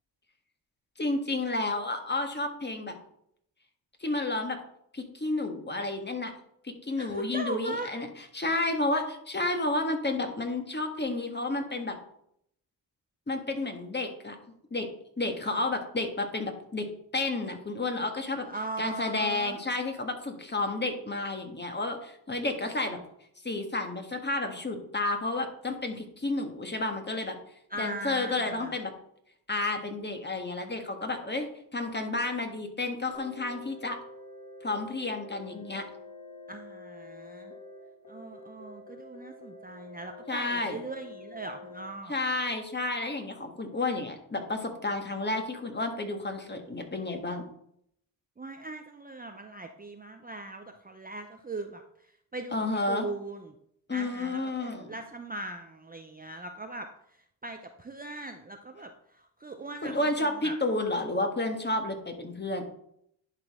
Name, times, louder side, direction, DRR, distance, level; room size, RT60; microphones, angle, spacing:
voice 1, 1.0-3.0 4.0-4.6 4.9-6.3 6.6-8.1 8.3-9.0 9.3-12.0 13.3-14.4 14.7-14.9 15.2-18.5 18.8-23.0 23.4-27.3 27.8-28.9 29.5-34.0 34.6-35.8 40.3-40.8 42.1-47.4 52.5-53.1 53.9-54.9 59.8-62.6, left 2 dB, 20° left, 5 dB, 1.6 m, -31 dB
voice 2, 7.0-7.9 15.4-15.5 18.4-19.6 27.7-28.8 36.5-37.5 38.1-42.2 48.4-51.8 52.3-53.6 53.9-56.9 57.4-60.5, right 2 dB, 20° right, 5 dB, 0.7 m, -40 dB
sound 1, 33.1-41.9, left 2 dB, 40° left, 2.1 m, -47 dB
11.0 x 4.2 x 3.6 m, 0.70 s
supercardioid pair, 55°, 46 cm